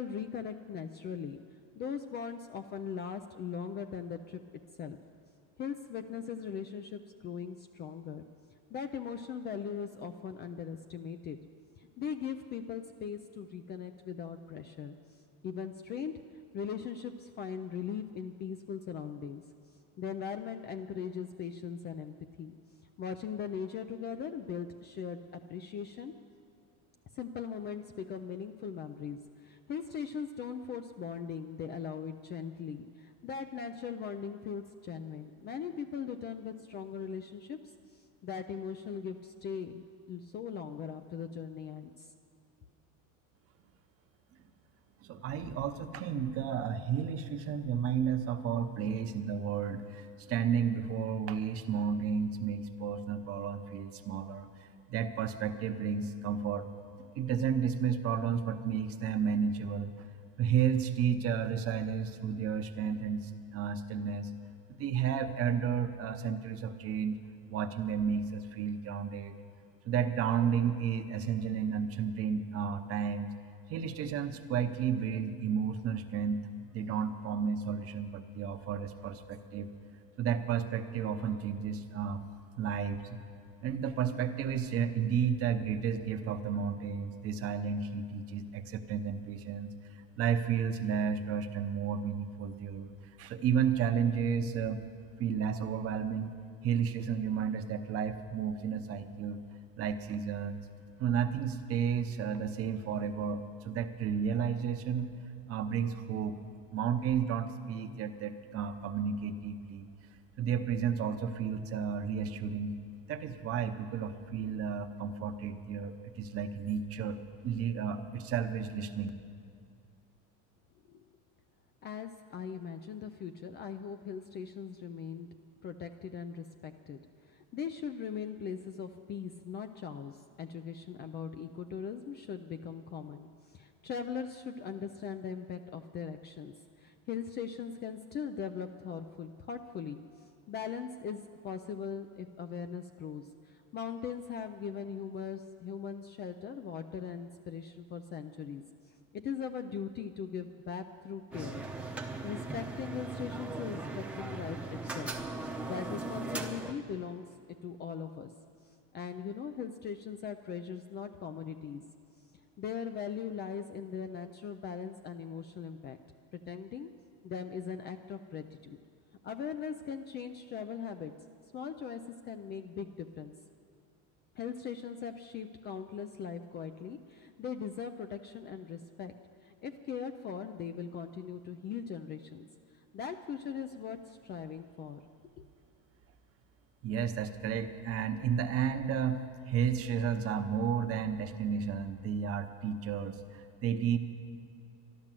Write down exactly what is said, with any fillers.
reconnect naturally. Those bonds often last longer than the trip itself. Hills witnesses relationships growing stronger. That emotional value is often underestimated. They give people space to reconnect without pressure. Even strained relationships find relief in peaceful surroundings. The environment encourages patience and empathy. Watching the nature together builds shared appreciation. Simple moments become meaningful memories. Hill stations don't force bonding, they allow it gently. That natural bonding feels genuine. Many people return with stronger relationships. That emotional gift stays so longer after the journey ends. So I also think uh, hill stations remind us of our place in the world. Standing before vast mountains makes personal problems feel smaller. That perspective brings comfort. It doesn't dismiss problems but makes them manageable. Hills teach uh, resilience through their strength and uh, stillness. They have endured uh, centuries of change. Watching them makes us feel grounded. So that grounding is essential in uncertain uh, times. Hill stations quietly build emotional strength. They don't promise solution, but they offer us perspective. So that perspective often changes uh, lives. And the perspective is uh, indeed the greatest gift of the mountains. They silently teaches acceptance and patience. Life feels less rushed and more meaningful there. So even challenges uh, feel less overwhelming. Hill stations remind us that life moves in a cycle, like seasons. No, nothing stays uh, the same forever. So that realization uh, brings hope. Mountains don't speak, yet that uh, communicate deeply. So their presence also feels uh, reassuring. That is why people feel uh, comforted there. It is like nature li- uh, itself is listening. As I imagine the future, I hope hill stations remain protected and respected. They should remain places of peace, not chaos. Education about ecotourism should become common. Travelers should understand the impact of their actions. Hill stations can still develop thoughtful, thoughtfully. Balance is possible if awareness grows. Mountains have given humors, humans shelter, water, and inspiration for centuries. It is our duty to give back through care. Respecting hill stations is respecting life itself. That responsibility belongs to all of us. And you know, hill stations are treasures, not commodities. Their value lies in their natural balance and emotional impact. Protecting them is an act of gratitude. Awareness can change travel habits. Small choices can make big difference. Hill stations have shaped countless lives quietly. They deserve protection and respect. If cared for, they will continue to heal generations. That future is worth striving for. Yes, that's correct. And in the end, uh, hill stations are more than destinations. They are teachers. They teach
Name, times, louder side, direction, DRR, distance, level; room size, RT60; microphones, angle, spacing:
voice 1, 0.0-1.4 1.8-4.4 4.8-5.0 5.6-8.3 8.7-11.4 11.8-14.9 15.4-16.2 16.5-19.4 20.0-22.6 23.0-26.1 27.1-37.6 37.9-42.1 120.9-121.0 121.8-125.3 125.6-127.0 127.3-140.0 140.5-148.6 149.1-151.6 152.2-155.1 155.7-157.3 157.6-158.3 158.9-161.8 162.6-166.0 166.3-166.9 167.2-168.8 169.2-171.1 171.5-173.3 174.4-179.1 179.4-182.5 182.9-185.0, left 7 dB, 30° left, 9 dB, 0.3 m, -40 dB
voice 2, 45.0-54.5 54.9-56.7 57.1-59.9 60.4-64.3 64.7-67.2 67.5-69.3 69.8-73.3 73.7-76.4 76.7-79.7 80.2-82.2 82.6-83.2 83.6-89.7 90.2-92.9 93.2-94.8 95.2-96.3 96.6-99.4 99.8-100.6 101.0-105.1 105.5-106.4 106.7-109.9 110.4-112.7 113.1-117.2 117.4-119.1 186.8-189.2 189.5-194.0, right 7 dB, 40° right, 7 dB, 0.8 m, -32 dB
sound 1, 151.3-156.7, right 2 dB, 5° right, 0.8 m, -39 dB
12.5 x 12.0 x 7.5 m, 2.5 s
cardioid pair, 150°, 38 cm